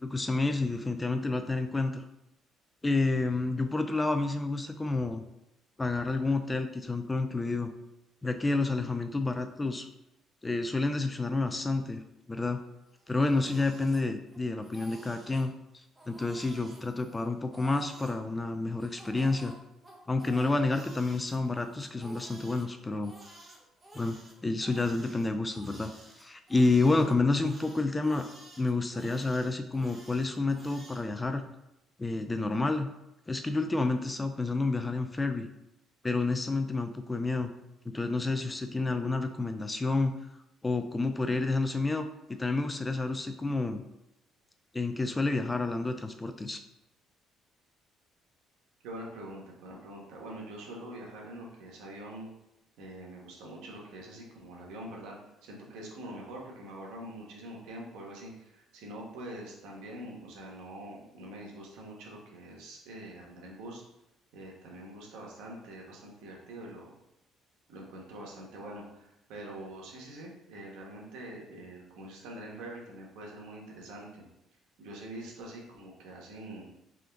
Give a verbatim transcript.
lo que usted me dice, y definitivamente lo va a tener en cuenta. Em, yo por otro lado, a mí sí me gusta como pagar algún hotel, quizá un todo incluido, ya que los alojamientos baratos eh, suelen decepcionarme bastante, ¿verdad? Pero bueno, eso ya depende de, de la opinión de cada quien. Entonces sí, yo trato de pagar un poco más para una mejor experiencia, aunque no le voy a negar que también están baratos, que son bastante buenos, pero bueno, eso ya depende de gustos, ¿verdad? Y bueno, cambiando así un poco el tema, me gustaría saber así como cuál es su método para viajar eh, de normal. Es que yo últimamente he estado pensando en viajar en ferry, pero honestamente me da un poco de miedo. Entonces no sé si usted tiene alguna recomendación o cómo podría ir dejando ese miedo. Y también me gustaría saber usted cómo, en qué suele viajar hablando de transportes. Qué buena pregunta, qué buena pregunta. Bueno, yo suelo viajar en lo que es avión, eh, me gusta mucho lo que es así como el avión, ¿verdad? Siento que es como lo mejor porque me ahorra muchísimo tiempo, algo así. Si no, pues también, o sea, no, no me disgusta mucho lo que es eh, andar en bus, eh, también me gusta bastante, es bastante divertido y lo, lo encuentro bastante bueno. Pero sí, sí, sí, eh, realmente, eh, como dice andar en ferry, también puede ser muy interesante. Yo sí he visto así como que hacen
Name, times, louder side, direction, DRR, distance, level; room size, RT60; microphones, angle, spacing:
voice 1, 0.0-2.0 2.8-5.2 5.8-7.7 8.2-9.9 10.4-12.6 13.1-15.5 16.1-19.5 20.1-23.1 23.9-25.9 26.2-28.2 28.6-31.4 32.0-32.9 33.3-35.5 36.0-37.5 37.9-40.1 40.6-43.8 44.7-46.6, left 3 dB, 15° left, 7 dB, 0.4 m, -29 dB
Crying sobbing, 12.9-14.4 14.6-15.5 15.9-18.2 18.8-22.6 23.0-31.0, right 1 dB, 20° right, 1.0 m, -52 dB
voice 2, 48.8-52.3 52.8-63.8 64.3-66.8 67.7-74.2 74.8-76.7, right 1 dB, 85° right, -2 dB, 1.3 m, -44 dB
3.8 x 3.3 x 3.5 m, 0.87 s
cardioid pair, 110°, 0 cm